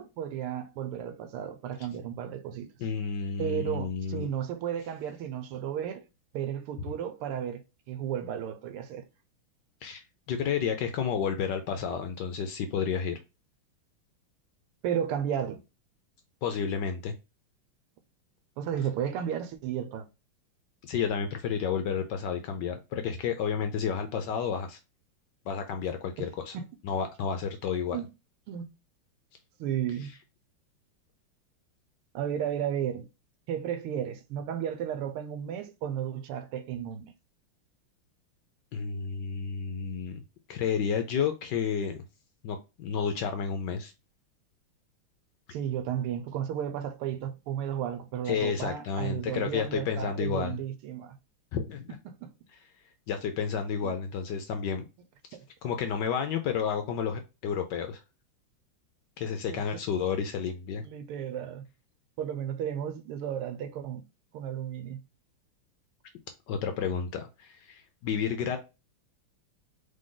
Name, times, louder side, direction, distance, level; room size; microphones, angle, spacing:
voice 1, 0.0-2.7 3.4-6.0 6.3-9.0 14.8-15.6 18.6-20.1 26.5-26.6 27.9-28.1 28.5-28.6 29.6-30.1 32.1-33.1 33.5-37.1 45.5-51.2 52.2-52.3 53.8-53.9 55.3-55.5 59.5-59.6 60.8-61.7 62.2-64.0 64.3-65.0, right 9 dB, 90° right, 1.6 m, -33 dB
voice 2, 2.8-4.3 9.8-13.2 16.4-17.1 20.8-24.8 25.5-26.6 26.8-28.0 38.7-40.2 40.5-42.0 42.4-43.9 48.2-50.6 51.5-52.0 52.5-52.6 53.1-54.8 55.6-58.0 59.2-60.8 66.5-68.6, left 7 dB, 75° left, 1.0 m, -31 dB
3.9 x 3.4 x 3.7 m
omnidirectional pair, 2.4 m